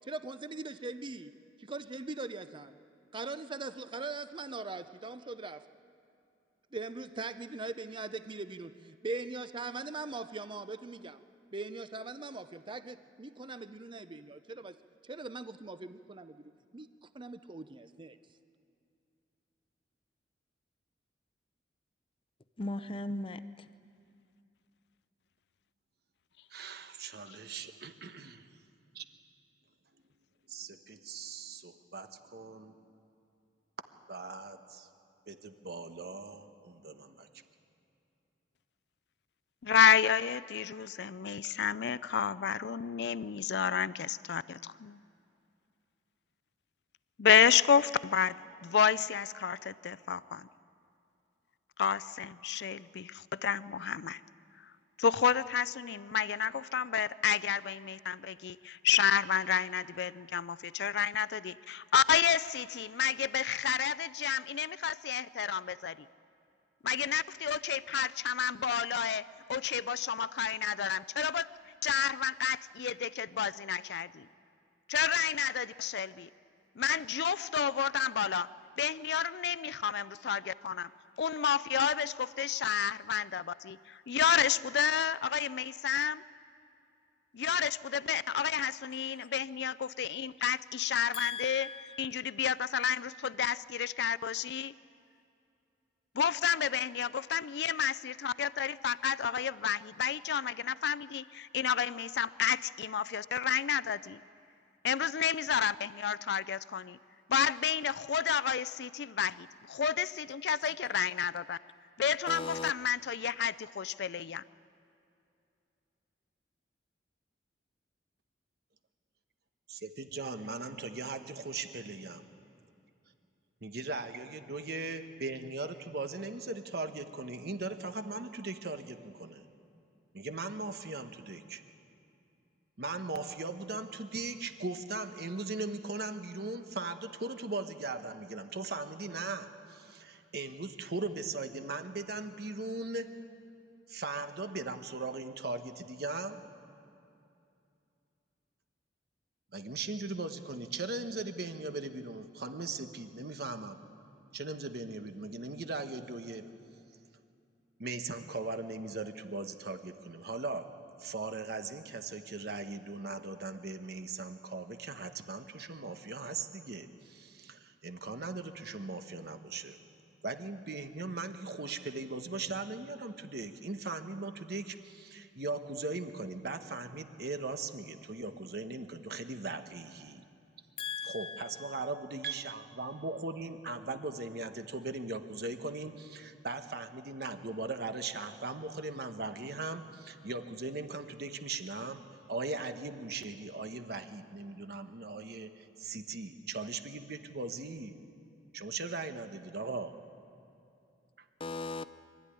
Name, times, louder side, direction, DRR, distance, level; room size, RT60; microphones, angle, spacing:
voice 1, 0.1-1.3 1.6-2.8 3.1-5.7 6.7-11.2 11.5-14.8 15.0-16.4 16.7-18.2, right 3 dB, 30° right, 12 dB, 0.7 m, -41 dB
voice 2, 22.6-23.4 91.1-92.0 112.3-112.7 180.8-181.5 201.4-201.8, left 3 dB, 30° left, 13 dB, 0.7 m, -37 dB
voice 3, 26.5-28.5 28.9-29.0 30.5-32.7 34.1-34.9 35.3-37.4 119.7-122.3 123.6-129.4 130.1-131.6 132.8-143.1 143.9-146.4 149.5-153.8 154.3-156.4 157.8-160.7 161.0-169.8 170.2-180.2 181.0-192.0 192.3-197.9 198.5-199.9, right 3 dB, 65° right, 8 dB, 1.2 m, -39 dB
voice 4, 39.6-45.0 47.2-48.4 48.6-50.5 51.8-54.2 55.0-66.0 66.8-69.2 69.5-71.5 71.8-74.3 74.9-76.3 76.8-78.5 78.8-80.9 81.2-86.2 87.3-91.7 92.0-94.7 96.2-104.2 104.8-107.0 107.3-111.6 112.0-114.4, left 8 dB, 70° left, 19 dB, 0.4 m, -30 dB
24.0 x 13.5 x 10.0 m, 2.6 s
head